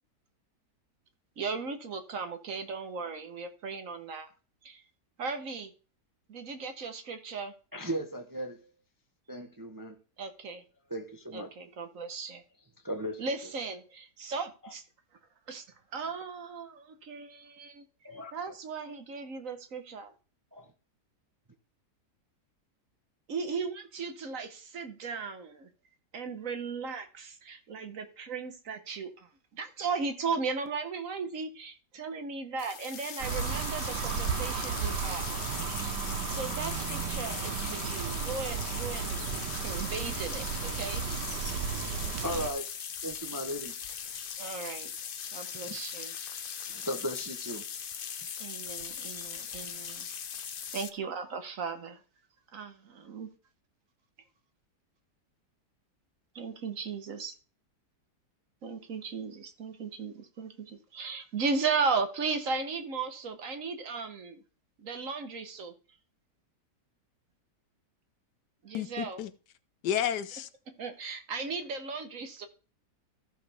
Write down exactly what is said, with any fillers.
Your route will come, okay? Don't worry. We are praying on that. Harvey, did you get your scripture? Yes, I get it. Thank you, man. Okay. Thank you so much. Okay, God bless you. God bless you. Listen, so... Oh, okay. That's why he gave you the scripture. He, he wants you to like sit down and relax like the prince that you are. That's all he told me. And I'm like, wait, why is he telling me that? And then I remember the conversation we had. So that scripture is for you. Go and go and bathe in it, okay? All right. Thank you, my lady. All right. God bless you. God bless you too. Amen. Amen. Amen. Thank you, Abba Father. Um, thank you, Jesus. Thank you, Jesus. Thank you, Jesus. Thank you, Jesus. Giselle, please, I need more soap. I need um the laundry soap. Giselle. Yes. I need the laundry soap.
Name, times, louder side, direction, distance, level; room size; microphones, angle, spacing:
voice 1, 1.4-4.3 4.6-4.8 5.2-5.7 6.3-7.5 10.2-10.6 11.3-12.4 13.2-14.8 15.5-15.6 15.9-20.1 23.3-25.7 26.1-35.6 36.3-39.2 39.6-41.0 44.4-44.9 45.3-46.1 48.4-50.1 50.7-52.0 52.5-53.3 56.3-57.3 58.6-64.4 64.8-65.7 68.6-69.2 70.8-72.5, right 5 dB, 55° right, 1.4 m, -36 dB
voice 2, 7.7-8.7 9.3-10.0 10.9-11.5 12.8-13.2 14.6-14.7 18.0-18.3 20.5-20.7 42.0-42.6 43.0-43.7 45.7-45.8 46.7-47.6, equal, 20° right, 0.6 m, -36 dB
sound 1, 32.6-50.9, left 7 dB, 60° left, 0.5 m, -39 dB
sound 2, 33.2-42.5, right 7 dB, 85° right, 1.5 m, -34 dB
voice 3, 68.7-69.3 69.8-70.5, left 10 dB, 80° left, 1.3 m, -31 dB
14.5 x 6.2 x 3.4 m
omnidirectional pair, 1.8 m